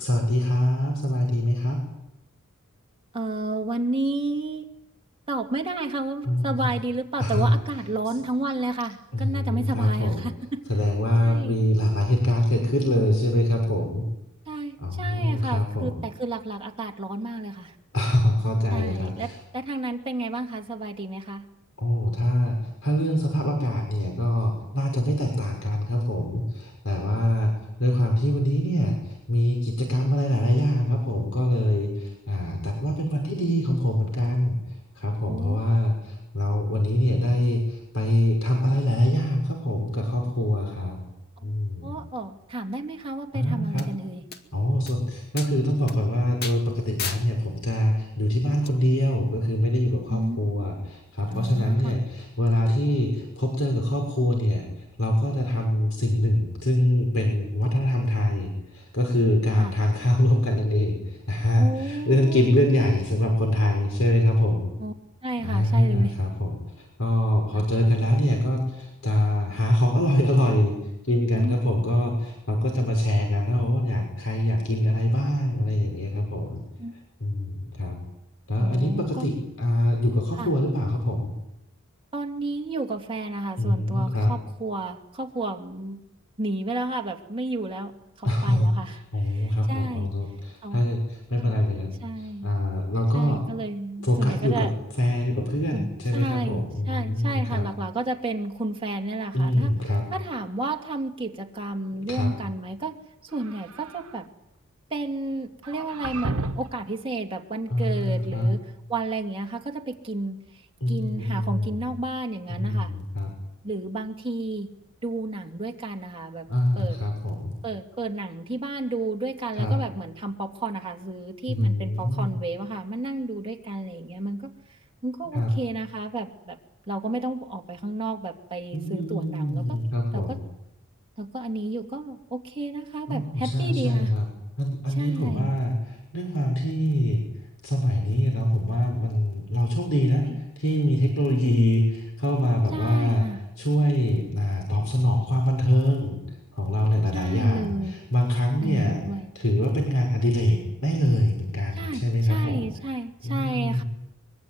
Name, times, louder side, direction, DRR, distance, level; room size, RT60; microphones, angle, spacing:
voice 1, 0.0-1.8 6.2-6.6 7.2-7.5 9.1-10.3 10.7-14.0 14.8-15.9 17.9-19.4 21.8-27.5 27.8-34.6 35.0-41.0 41.4-42.0 43.3-43.9 44.5-54.6 55.0-64.7 65.4-70.8 71.1-76.6 77.2-78.0 78.5-81.3 83.6-84.3 88.2-93.4 94.0-94.7 95.0-97.7 99.3-100.0 102.1-102.3 107.7-108.5 110.8-111.8 112.5-113.3 116.5-117.5 119.6-119.7 121.5-122.3 125.3-125.5 128.7-130.4 133.1-134.2 134.6-135.7 136.1-137.2 137.6-143.2 143.6-146.2 146.5-149.0 149.3-152.7 153.2-153.8, left 1 dB, 75° left, 2 dB, 6.2 m, -24 dB
voice 2, 3.1-4.7 5.3-10.6 11.2-11.6 14.5-17.8 18.7-21.5 35.2-35.6 41.4-41.6 41.8-44.3 50.1-50.4 51.2-52.0 59.6-59.7 61.6-62.6 64.8-64.9 65.2-66.2 67.5-67.7 71.3-71.6 76.8-77.0 78.6-79.3 80.4-80.5 82.1-86.0 86.4-90.2 90.6-90.8 91.4-91.5 92.0-92.5 93.1-94.7 95.7-99.7 100.1-103.0 103.3-104.3 104.9-108.6 108.9-110.4 110.9-112.9 113.6-114.7 115.0-116.5 116.8-117.0 117.6-126.6 126.9-129.8 130.1-130.4 131.2-134.1 135.0-135.5 140.2-140.4 142.7-143.4 147.1-148.0 148.6-149.3 151.7-153.8, right 2 dB, 25° right, 1 dB, 2.7 m, -32 dB
sound 1, 43.8-43.9 44.3-44.4 44.9-45.0 45.4-45.5 45.9-46.0 46.4-46.6 47.0-47.2 48.7-48.8, left 6 dB, 50° left, 2.2 m, -32 dB
sound 2, 103.3-104.2 105.6-106.9, right 3 dB, 85° right, 1.2 m, -33 dB
25.0 x 23.5 x 9.4 m, 0.85 s
head